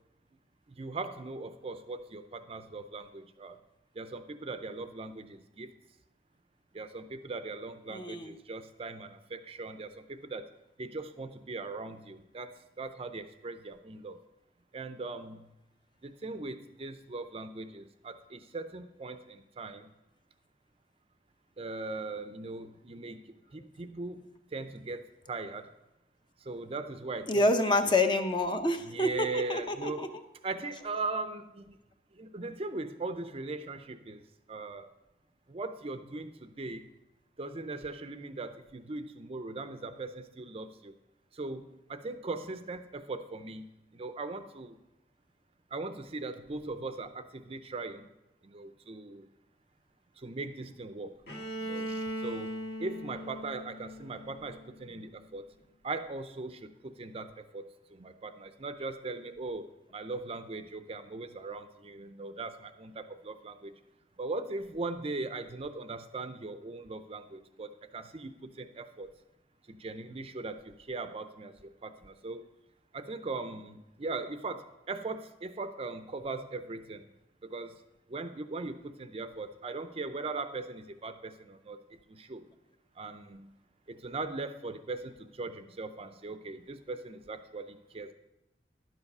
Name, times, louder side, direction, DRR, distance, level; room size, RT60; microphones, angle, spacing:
voice 1, 0.8-3.6 4.0-5.7 6.7-10.5 10.8-12.5 12.8-14.2 14.7-15.5 16.0-19.9 21.6-23.2 23.5-25.7 26.5-27.5 28.8-30.1 30.4-31.8 32.2-34.2 34.5-34.9 35.5-36.9 37.4-40.9 41.3-43.6 43.9-44.8 45.7-48.1 48.5-49.3 50.2-51.1 51.6-52.5 52.8-55.5 55.8-57.7 57.9-59.6 59.9-63.7 64.2-69.1 69.7-71.5 71.8-72.4 72.9-77.0 77.4-77.7 78.1-81.8 82.1-82.4 83.0-83.5 83.9-88.1, right 3 dB, 35° right, 10 dB, 0.5 m, -39 dB
voice 2, 7.9-8.3 27.3-30.1, left 2 dB, 25° left, 7 dB, 0.7 m, -27 dB
Bowed string instrument, 51.3-55.1, equal, 60° left, 1.7 m, -39 dB
11.5 x 7.2 x 5.4 m, 0.95 s
head